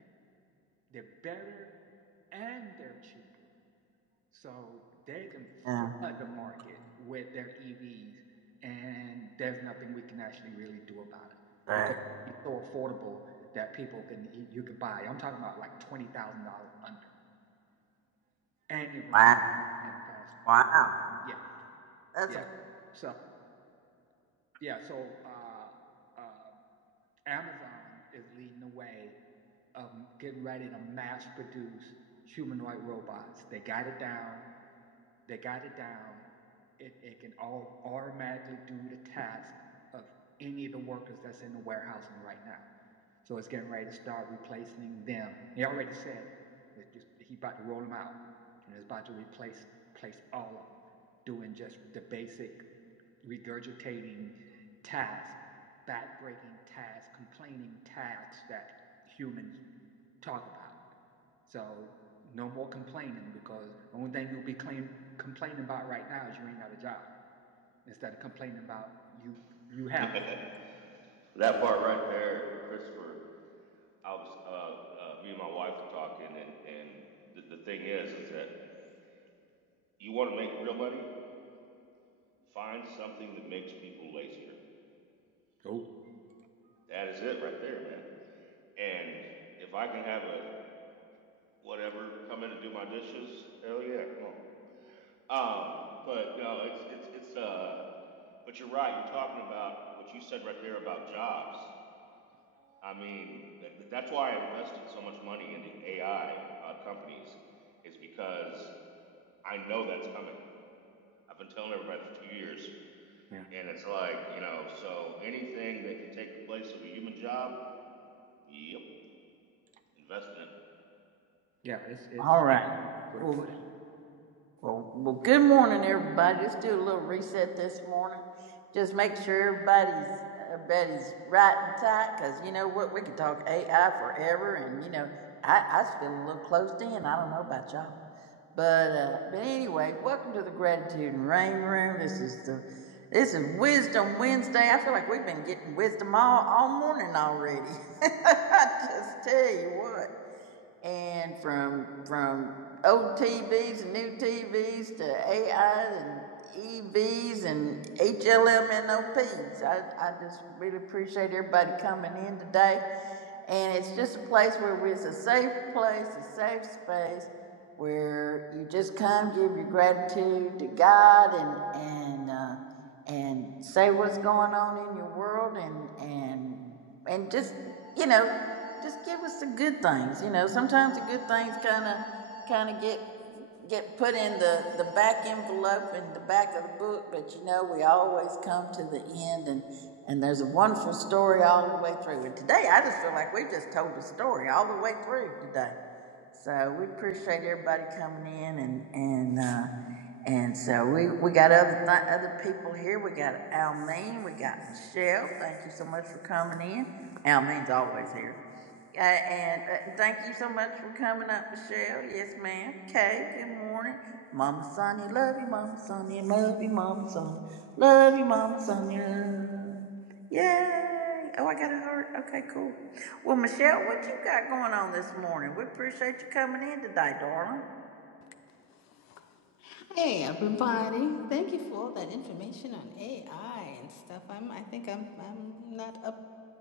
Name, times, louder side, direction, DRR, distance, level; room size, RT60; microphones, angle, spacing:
voice 1, 0.9-1.7 2.3-3.2 4.3-8.2 8.6-11.3 11.8-11.9 12.4-13.2 13.5-17.0 18.7-19.4 19.8-20.3 21.2-21.4 22.3-22.5 22.9-23.1 24.6-25.8 26.2-26.6 27.3-29.1 29.7-31.9 32.3-34.4 35.3-36.2 36.8-39.5 39.9-40.1 40.4-42.7 43.3-46.4 46.8-48.1 48.7-49.6 49.9-50.7 51.3-52.5 53.2-55.3 55.9-58.6 59.1-59.6 60.2-60.7 61.5-61.9 62.2-64.9 65.2-67.1 67.9-70.1 85.6-85.9 102.6-102.9 113.3-113.5 121.6-122.3 123.1-123.6, right 8 dB, 25° right, 7 dB, 0.5 m, -42 dB
voice 2, 20.5-20.9 22.1-22.4 122.2-122.7 123.2-123.4 124.6-128.2 128.7-130.1 130.4-135.1 135.4-137.9 138.6-142.6 143.1-150.1 150.8-152.5 152.8-156.2 156.5-162.8 163.5-167.2 167.8-172.6 173.1-176.8 177.1-177.5 178.0-178.3 178.8-182.0 182.5-183.0 183.3-189.6 190.0-195.7 196.5-199.7 200.2-206.9 207.2-208.3 208.9-214.0 214.3-217.4 217.8-219.9 220.3-227.6, right 11 dB, 65° right, 10 dB, 0.7 m, -27 dB
voice 3, 70.7-71.0 71.3-73.2 74.0-77.0 77.3-78.5 80.0-81.1 82.5-84.5 86.9-88.0 88.8-89.2 89.6-90.5 91.6-94.3 94.8-95.8 96.0-97.9 98.5-101.7 102.8-107.4 107.8-108.7 109.4-110.4 111.3-112.7 113.5-117.6 118.5-118.8 120.0-120.5, right 7 dB, 80° right, 5 dB, 1.3 m, -37 dB
sound 1, 177.4-179.4 180.6-182.6 184.1-186.0, equal, 10° left, 2.8 m, -44 dB
voice 4, 229.6-236.2, left 8 dB, 65° left, 10 dB, 0.7 m, -34 dB
21.0 x 7.6 x 4.1 m, 2.7 s
cardioid pair, 175°, 30 cm